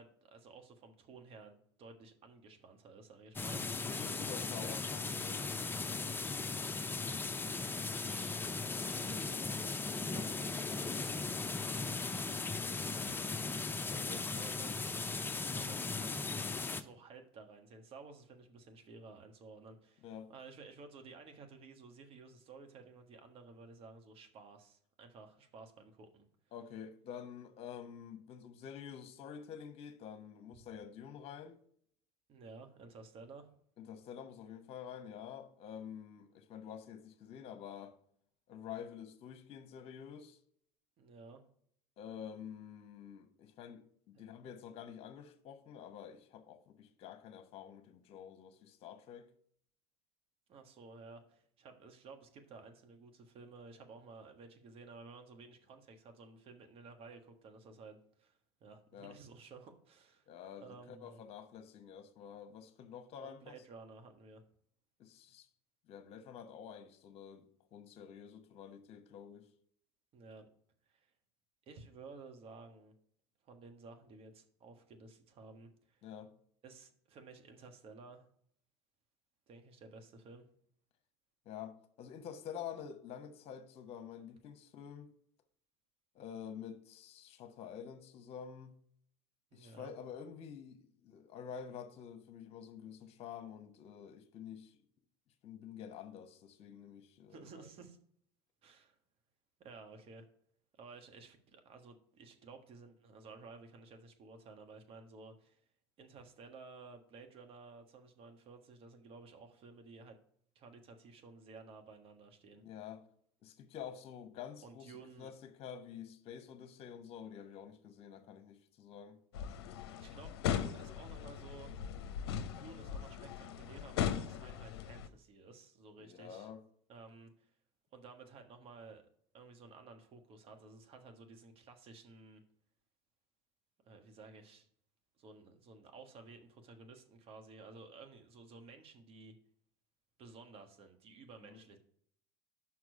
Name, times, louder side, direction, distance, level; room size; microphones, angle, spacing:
voice 1, 0.0-3.9 4.6-4.8 8.0-9.5 9.9-11.2 14.3-15.1 15.4-16.4 16.7-26.2 32.3-33.5 41.0-41.4 50.5-60.3 60.6-61.2 63.2-64.4 70.1-70.5 70.9-71.1 71.7-72.9 73.4-76.0 76.6-78.3 79.5-80.5 89.5-89.9 97.3-98.0 98.6-99.0 99.6-100.3 100.7-105.6 106.0-110.2 110.5-112.6 114.6-115.3 120.0-121.7 122.6-126.5 126.9-127.5 127.9-129.0 129.3-132.4 133.9-134.7 135.2-139.3 140.2-141.8, right 4 dB, 45° right, 1.4 m, -54 dB
sound 1, 3.4-16.8, left 3 dB, 15° left, 0.6 m, -38 dB
voice 2, 3.8-5.5 13.9-14.3 20.0-20.3 26.5-31.6 33.8-38.0 38.5-40.4 42.0-49.3 58.9-59.2 60.3-63.6 65.0-65.5 65.9-69.5 76.0-76.3 81.4-85.1 86.1-88.7 89.5-94.7 95.4-97.7 112.6-113.0 113.4-119.2 126.0-126.6 141.4-141.6, left 8 dB, 50° left, 1.1 m, -49 dB
sound 2, 119.3-125.1, left 9 dB, 70° left, 0.7 m, -39 dB
5.8 x 4.7 x 6.5 m
hypercardioid pair, 80°, 13 cm